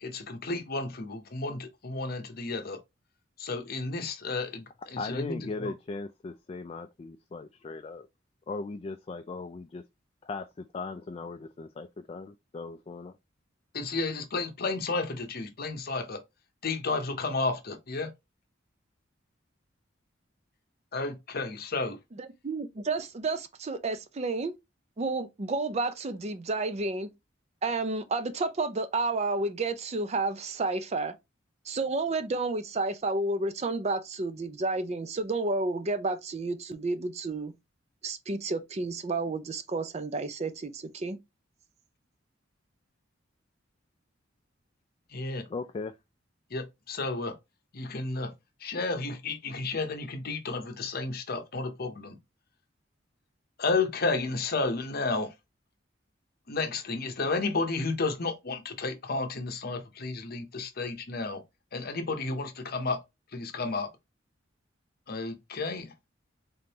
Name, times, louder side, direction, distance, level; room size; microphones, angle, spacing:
voice 1, 0.0-2.8 3.4-5.7 13.7-16.2 16.6-18.1 20.9-22.0 45.1-45.4 46.5-47.3 47.7-48.3 48.6-52.2 53.6-55.3 56.5-61.4 61.7-63.0 63.3-63.9 65.1-65.9, left 3 dB, 50° left, 0.8 m, -32 dB
voice 2, 5.0-8.1 8.5-9.8 10.2-13.1 45.5-46.0, left 3 dB, 30° left, 0.3 m, -38 dB
voice 3, 22.2-24.5 25.0-27.1 27.6-31.2 31.7-37.5 38.0-41.2, right 3 dB, 35° right, 0.5 m, -31 dB
3.8 x 3.7 x 2.8 m
head